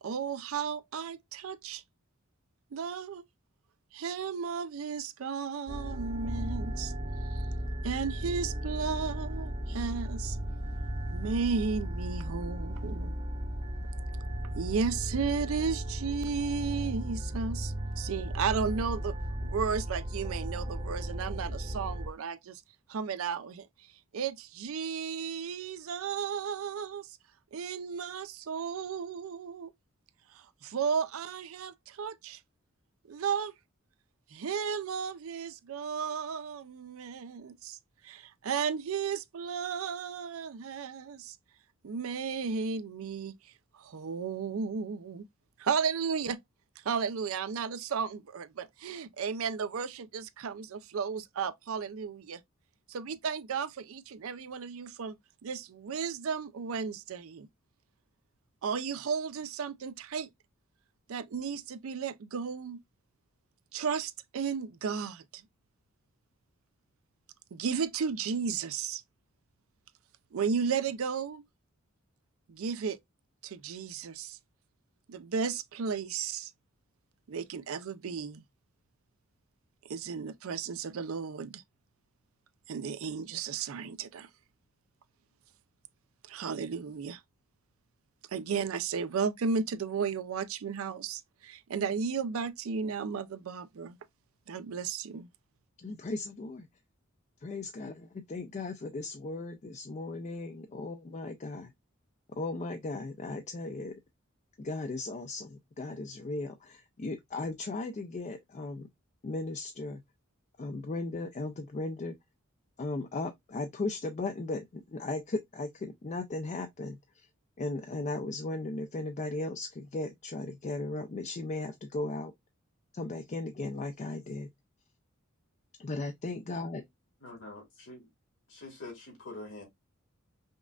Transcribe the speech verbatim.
Oh, how I touch the hem of his garments, and his blood has made me whole. Yes, it is Jesus. See, I don't know the words like you may know the words, and I'm not a songbird. I just hum it out. It's Jesus in my soul, for I have touched the hem of his garments, and his blood has made me whole. Hallelujah. Hallelujah. I'm not a songbird, but amen. The worship just comes and flows up. Hallelujah. So we thank God for each and every one of you from this Wisdom Wednesday. Are you holding something tight that needs to be let go? Trust in God. Give it to Jesus. When you let it go, give it to Jesus. The best place they can ever be is in the presence of the Lord and the angels assigned to them. Hallelujah. Again, I say welcome into the Royal Watchman House. And I yield back to you now, Mother Barbara. God bless you. And praise the Lord. Praise God. I thank God for this word this morning. Oh my God. Oh my God. I tell you, God is awesome. God is real. You, I've tried to get um, Minister um, Brenda, Elder Brenda, um, up. I pushed a button, but I could, I could, nothing happened. And and I was wondering if anybody else could get try to get her up. But she may have to go out, come back in again like I did. But I thank God. No, no. She she said she put her hand.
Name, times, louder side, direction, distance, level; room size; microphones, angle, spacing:
voice 1, 0.0-1.8 2.7-3.2 3.9-6.9 7.3-7.5 7.8-10.4 11.1-13.2 14.6-19.2 19.4-22.6 22.9-23.7 24.1-27.2 27.5-29.7 30.3-32.4 33.1-33.5 34.3-37.8 38.0-41.4 41.8-43.3 43.7-45.3 45.6-46.4 46.8-52.4 52.9-55.2 55.4-57.5 58.6-60.3 61.1-62.8 63.7-65.4 67.5-69.0 70.3-71.4 72.5-73.0 73.4-74.4 75.1-76.5 77.3-78.4 79.9-81.6 82.7-84.3 86.2-87.2 88.3-94.0 94.5-95.3, right 6 dB, 75° right, 0.4 m, -34 dB
sound 1, 5.7-22.1, equal, 25° right, 0.6 m, -35 dB
voice 2, 95.8-96.7 97.4-101.7 102.4-104.0 104.6-108.9 109.2-110.0 110.6-112.1 112.8-117.3 117.6-122.3 122.9-124.5 125.8-126.8, left 2 dB, 35° left, 0.4 m, -37 dB
voice 3, 127.2-128.1 128.5-129.6, left 2 dB, 60° left, 2.0 m, -45 dB
5.2 x 2.4 x 2.3 m
head